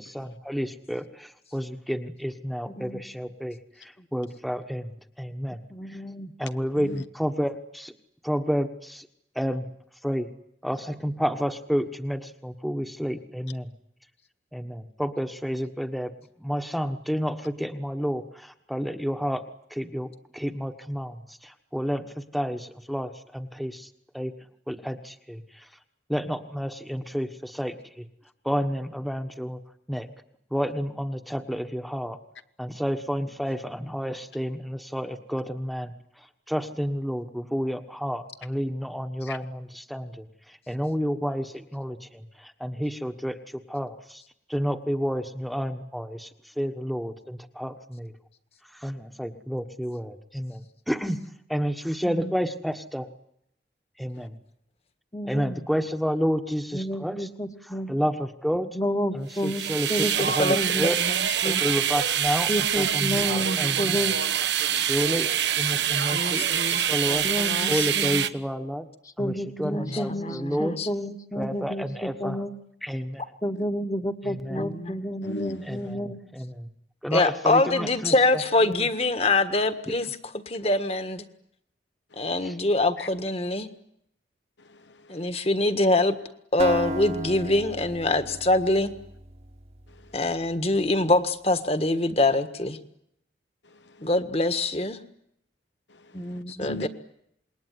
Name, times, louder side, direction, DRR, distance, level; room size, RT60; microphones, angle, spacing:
voice 1, 0.1-5.6 5.9-6.0 6.4-7.9 8.2-9.1 9.3-9.7 10.0-10.3 10.6-13.7 14.5-16.1 16.4-19.4 19.7-23.9 24.1-24.3 24.7-25.7 26.1-28.1 28.4-29.6 29.9-30.1 30.5-32.2 32.6-44.2 44.5-48.1 48.7-51.2 51.5-53.1 54.0-54.3 55.3-57.2 57.9-58.7 59.1-61.0 61.6-62.5 62.8-64.1 64.7-65.3 65.6-66.5 66.9-67.2 67.7-68.9 69.2-69.3 69.6-70.7 71.4-72.4 72.8-73.2 74.3-74.7 75.6-76.1 76.3-76.7 77.0-78.1 82.4-82.5, equal, ahead, 7 dB, 1.3 m, -30 dB
voice 2, 2.7-3.0 4.0-4.1 5.7-6.3 52.0-52.3 55.1-55.6 56.7-57.9 58.7-60.9 61.4-61.6 62.5-64.2 67.2-68.3 69.0-71.9 72.2-72.5 73.4-76.3 78.6-78.9 96.1-96.7, equal, 20° left, 8 dB, 1.3 m, -31 dB
sound 1, 59.3-68.3, right 9 dB, 80° right, 1.1 m, -25 dB
voice 3, 60.2-61.6 63.1-63.3 63.8-64.0 66.1-67.9 69.6-70.9 74.6-74.9 77.1-80.1 80.3-81.2 82.2-83.7 85.1-86.1 86.5-88.9 90.1-92.8 94.0-95.0 96.5-96.9, left 2 dB, 35° left, 10 dB, 1.7 m, -25 dB
voice 4, 64.7-65.0 65.6-65.9 75.2-75.6 75.8-75.9 82.1-82.3 83.0-83.1 84.6-85.3 89.9-90.3 93.6-94.1 95.9-96.9, left 1 dB, 90° left, 10 dB, 1.3 m, -41 dB
Acoustic guitar, 86.6-90.4, right 2 dB, 35° right, 1.4 m, -35 dB
27.5 x 21.0 x 9.6 m, 0.76 s
head